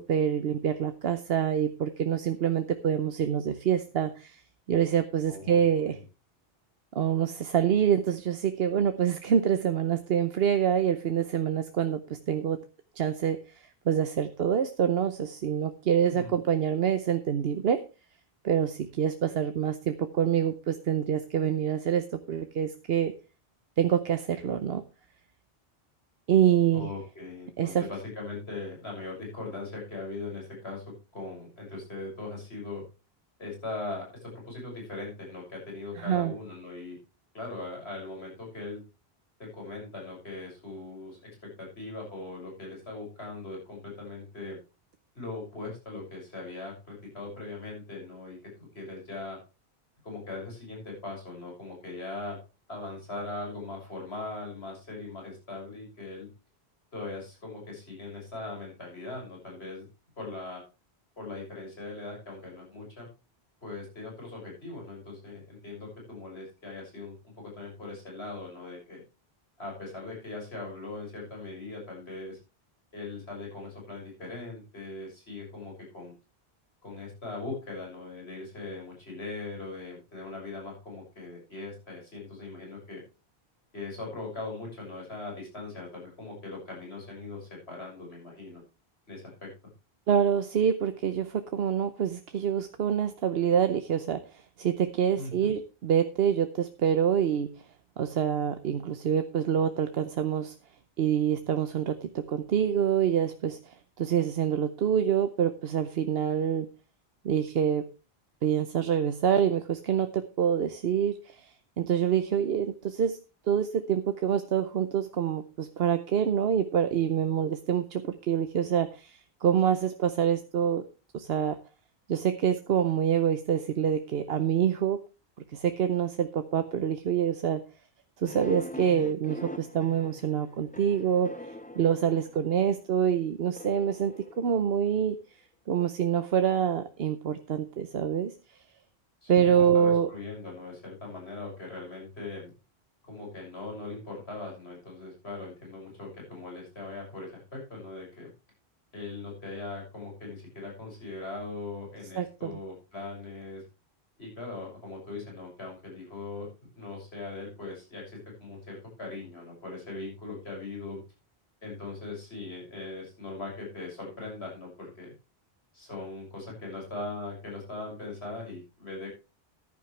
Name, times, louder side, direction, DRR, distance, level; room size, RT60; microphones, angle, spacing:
voice 1, 0.0-4.4 4.7-6.0 6.9-12.6 13.0-17.8 18.4-23.1 23.8-24.8 26.3-26.9 27.6-27.9 36.0-36.3 90.1-97.5 98.0-100.5 101.0-106.7 107.2-107.9 108.4-113.2 113.5-120.8 121.1-121.6 122.1-125.0 125.5-127.6 128.2-131.5 131.7-135.2 135.7-138.3 139.3-140.1 152.2-152.5, right 8 dB, 75° right, 9 dB, 1.0 m, -26 dB
voice 2, 5.3-5.6 16.0-16.4 26.7-30.8 31.1-32.8 33.4-37.0 37.3-38.8 39.4-41.3 41.6-44.6 45.2-49.4 50.0-52.4 52.7-56.3 56.9-59.9 60.2-60.6 61.2-63.1 63.6-69.0 69.6-72.4 72.9-76.1 76.8-83.0 83.7-88.6 89.1-89.5 95.2-95.5 139.2-139.4 139.7-142.5 143.1-148.3 148.9-153.6 154.2-156.5 156.8-161.0 161.6-165.1 165.7-169.1, left 3 dB, 85° left, -1 dB, 6.9 m, -40 dB
sound 1, 128.2-132.8 133.6-135.1, left 1 dB, 10° left, 0.7 m, -43 dB
14.0 x 10.5 x 3.2 m, 0.31 s
omnidirectional pair, 1.1 m